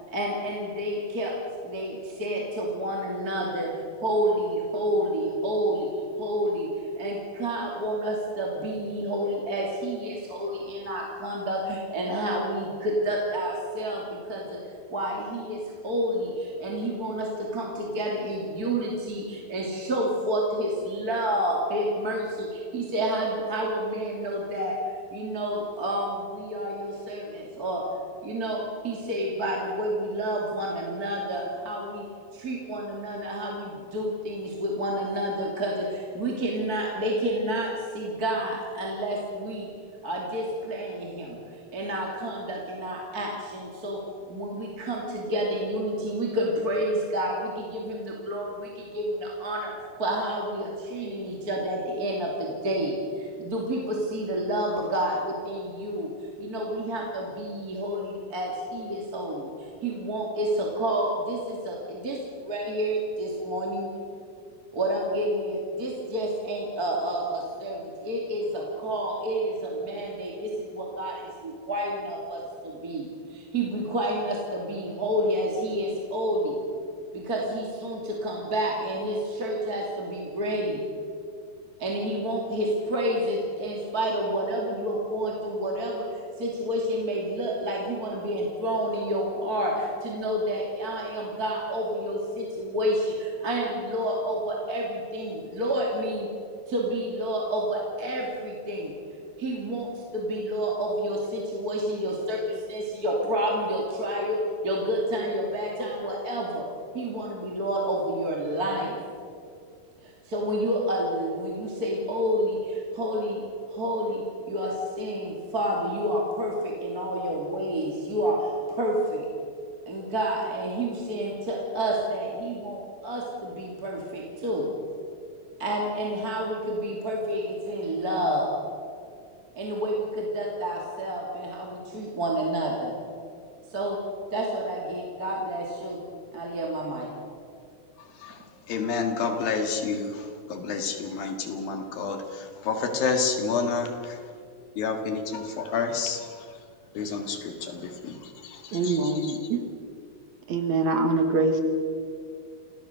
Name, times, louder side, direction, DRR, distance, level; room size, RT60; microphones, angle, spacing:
voice 1, 0.1-1.3 1.6-3.7 4.0-5.9 6.2-14.6 14.9-27.8 28.2-32.0 32.3-39.7 40.0-41.4 41.7-44.0 44.3-49.7 50.0-56.1 56.4-63.9 64.7-76.6 77.1-80.8 81.8-96.3 96.7-98.9 99.4-106.6 106.9-109.0 110.0-119.2 119.9-124.7 125.6-128.5 129.5-132.9 133.7-134.0 134.3-136.0 136.3-137.1, right 1 dB, 25° right, -1 dB, 2.8 m, -29 dB
voice 2, 138.7-144.2 144.8-146.3 147.0-148.2 148.4-149.4, left 5 dB, 75° left, 5 dB, 3.6 m, -29 dB
voice 3, 148.7-149.6 150.5-151.6, right 3 dB, 60° right, 6 dB, 2.4 m, -24 dB
27.0 x 17.5 x 6.8 m, 2.4 s
omnidirectional pair, 4.2 m